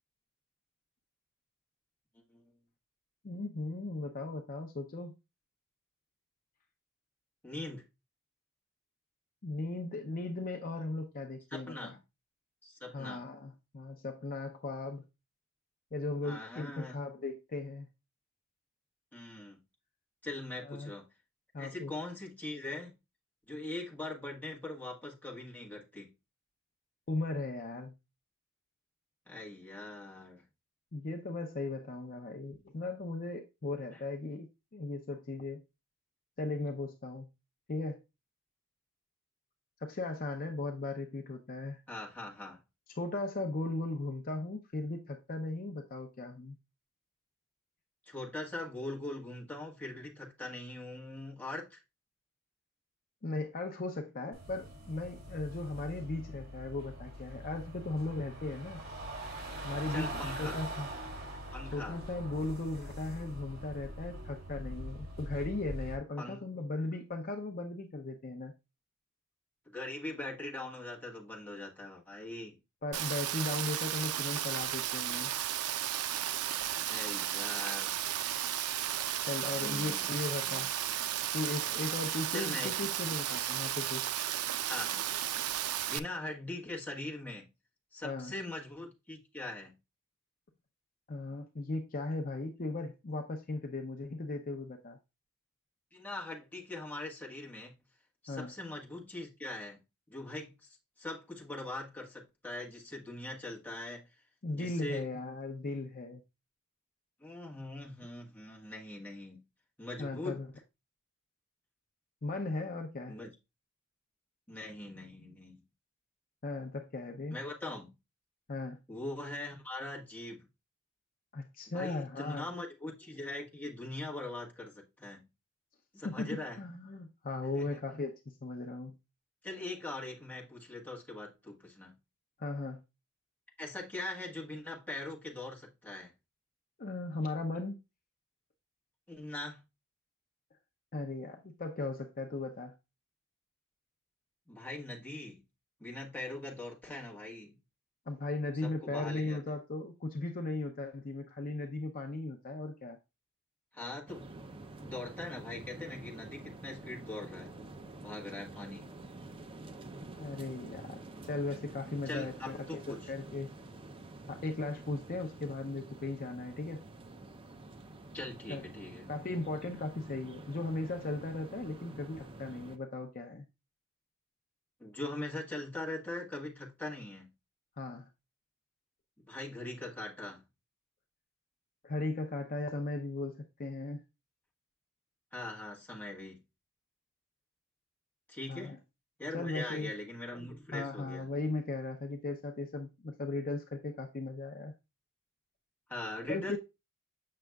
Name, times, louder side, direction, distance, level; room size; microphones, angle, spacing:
voice 1, 3.2-5.2 9.4-12.0 12.9-15.0 15.9-17.9 20.6-20.9 21.5-21.9 27.1-27.9 30.9-35.6 36.4-37.3 37.7-38.0 39.8-41.8 43.0-46.5 53.2-58.8 59.6-60.9 61.7-68.5 72.8-75.3 79.2-80.7 81.3-84.1 88.0-88.3 91.1-95.0 98.3-98.5 104.4-106.2 110.0-110.5 112.2-113.2 116.4-117.4 118.5-118.8 121.3-122.5 126.0-128.9 132.4-132.8 136.8-137.8 140.9-142.7 148.1-153.0 160.2-161.0 161.3-162.7 163.1-163.5 164.3-166.8 168.5-168.6 169.1-173.4 177.8-178.1 181.8-184.0 188.5-188.8 189.3-189.9 190.7-194.7 196.3-196.6, left 2 dB, 40° left, 0.6 m, -37 dB
voice 2, 7.4-7.8 11.5-12.0 12.6-13.2 16.2-17.0 19.1-19.6 20.2-21.1 21.6-22.9 23.5-26.1 29.3-30.4 41.9-42.6 48.1-51.8 59.9-60.6 61.5-62.0 66.2-66.4 69.6-72.6 76.9-78.0 79.5-80.1 80.4-80.6 82.3-82.7 84.7-85.1 85.9-87.5 87.9-89.8 95.9-97.7 98.2-99.8 100.1-104.0 104.5-105.1 107.2-109.4 109.8-110.4 113.1-113.3 114.5-115.6 117.3-117.9 118.9-120.4 121.7-125.3 125.9-126.6 127.5-127.8 129.4-131.9 133.6-136.1 139.1-139.6 144.5-145.4 145.8-147.6 148.6-149.4 153.7-154.3 154.8-157.5 158.0-158.9 162.1-163.1 168.1-169.1 174.8-177.3 179.2-180.4 185.3-186.4 188.3-188.8 189.2-191.3 195.9-196.6, left 2 dB, 5° left, 1.4 m, -42 dB
sound 1, 54.3-65.9, equal, 65° right, 2.8 m, -43 dB
Rain, 72.9-86.0, right 11 dB, 85° right, 0.4 m, -34 dB
sound 2, 154.1-172.8, right 2 dB, 25° right, 0.5 m, -49 dB
7.5 x 6.1 x 2.3 m
head